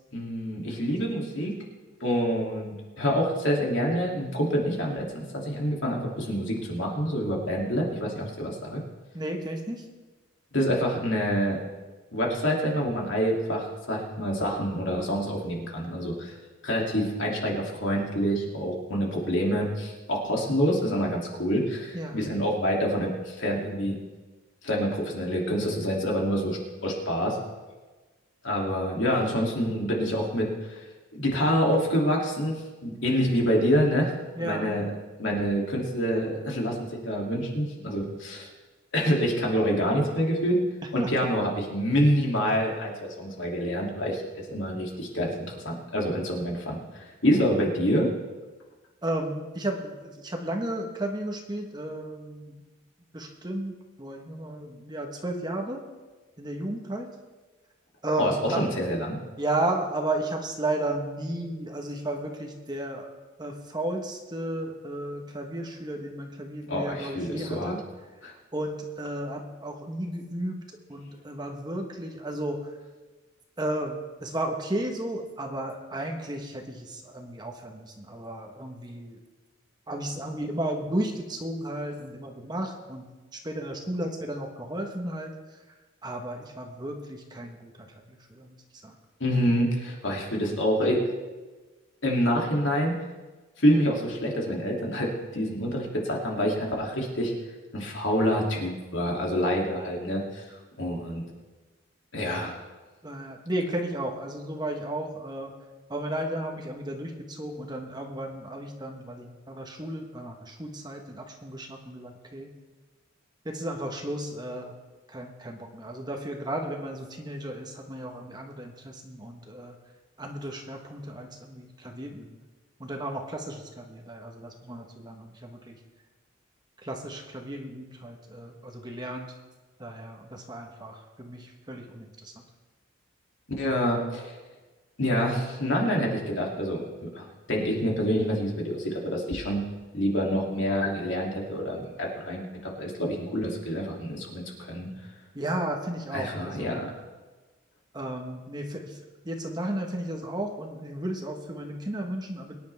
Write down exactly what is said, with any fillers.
Hm, ich liebe Musik und höre auch sehr, sehr gerne 'n Kumpel und ich haben letztens tatsächlich angefangen, einfach bisschen Musik zu machen, so über BandLab. Ich weiß nicht, ob's dir was sagt? Ne, kenne ich nicht. Das ist einfach 'ne Website, sage ich mal, wo man einfach, sage ich mal, Sachen oder Songs aufnehmen kann. Also, relativ einsteigerfreundlich, auch ohne Probleme, auch kostenlos, das ist immer ganz cool. Ja. Wir sind auch weit davon entfernt, irgendwie, sage ich mal, professionelle Künstler zu sein, ist aber nur so sch aus Spaß. Aber ja, ansonsten bin ich auch mit Gitarre aufgewachsen, ähnlich wie bei dir, ne? Ja. Meine meine Künste lassen sich da wünschen. Also, ich kann, glaube ich, gar nichts mehr gefühlt und Okay. Piano habe ich minimal ein, zwei Songs mal gelernt, weil ich es immer richtig ganz interessant also, Instrument fand. Wie ist aber bei dir? Ähm, ich habe ich habe lange Klavier gespielt, ähm, bestimmt, boah, ich muss mal ja, zwölf Jahre in der Jugend halt. Oh, ist Ähm, auch schon dann sehr, sehr lang. ja, aber ich habe es leider nie also, ich war wirklich der, äh, faulste, äh, Klavierschüler, den mein Oh, Klavierlehrer, ich glaube ich, fühle je das so hart. hatte und, äh, habe auch nie geübt und, äh, war wirklich also, äh, es war okay so, aber eigentlich hätte ich es irgendwie aufhören müssen. Aber irgendwie habe ich's irgendwie immer durchgezogen halt und immer gemacht und später in der Schule hat's mir dann auch geholfen halt, aber ich war wirklich kein guter Klavierschüler, muss ich sagen. Mhm. Oh, ich fühle das auch, ey. Im Nachhinein fühle ich mich auch so schlecht, dass meine Eltern halt diesen Unterricht bezahlt haben, weil ich einfach richtig 'n fauler Typ war, also leider halt, ne? Und ja. Äh, ne, kenne ich auch. Also, so war ich auch, äh, aber meine Eltern haben mich irgendwie da durchgezogen und dann irgendwann habe ich dann, weil ich nach der Schule nach der Schulzeit den Absprung geschafft und gesagt: „Okay, jetzt ist einfach Schluss, äh, kein kein Bock mehr.“ Also, dafür grade wenn man so Teenager ist, hat man ja auch irgendwie andere Interessen und, äh, andere Schwerpunkte als irgendwie Klavier üben. Und dann auch noch klassisches Klavier, ne? Also, das muss man dazu sagen. Und ich habe wirklich klassisch Klavier geübt halt, äh, also, gelernt, daher das war einfach für mich völlig uninteressant. Ja. Ja, im Nachhinein hätte ich gedacht also, denke ich mir persönlich, ich weiß nicht, wie's bei dir aussieht, aber dass ich schon lieber noch mehr gelernt hätte oder App reingeklickt habe, ist, glaube ich, 'n cooler Skill, einfach 'n Instrument zu können. Ja, finde ich auch. Einfach, Also, ja. ähm, ne, fi f jetzt im Nachhinein finde ich das auch und ich würde es auch für meine Kinder wünschen, aber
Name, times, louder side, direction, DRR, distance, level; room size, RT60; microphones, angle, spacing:
voice 1, 0.1-1.5 2.0-8.8 10.5-11.6 12.1-16.3 16.6-24.0 24.6-27.4 28.4-30.8 31.1-32.6 32.8-34.1 34.4-34.9 35.2-38.5 38.9-40.6 40.9-46.8 47.2-48.1 58.2-59.2 66.7-67.7 68.2-68.3 89.2-91.1 92.0-92.9 93.6-97.3 97.7-100.4 100.8-101.2 102.1-102.6 133.6-134.4 135.0-139.6 139.9-144.9 146.1-146.9, equal, 65° left, -2 dB, 2.8 m, -27 dB
voice 2, 9.1-9.8 21.9-22.2 34.4-34.8 41.0-41.1 49.0-52.6 53.1-55.8 56.4-57.1 58.0-58.6 59.4-63.1 63.4-67.8 68.5-70.6 70.9-72.7 73.6-79.2 79.9-83.1 83.3-85.4 86.0-87.7 88.1-88.6 88.8-88.9 103.0-105.5 105.9-112.5 113.4-114.7 115.1-119.7 120.2-122.3 122.8-125.8 126.8-129.3 129.8-132.3 145.3-146.9 147.9-148.9 149.2-152.6, right 1 dB, 20° right, 2 dB, 1.2 m, -34 dB
23.0 x 10.0 x 3.5 m, 1.3 s
head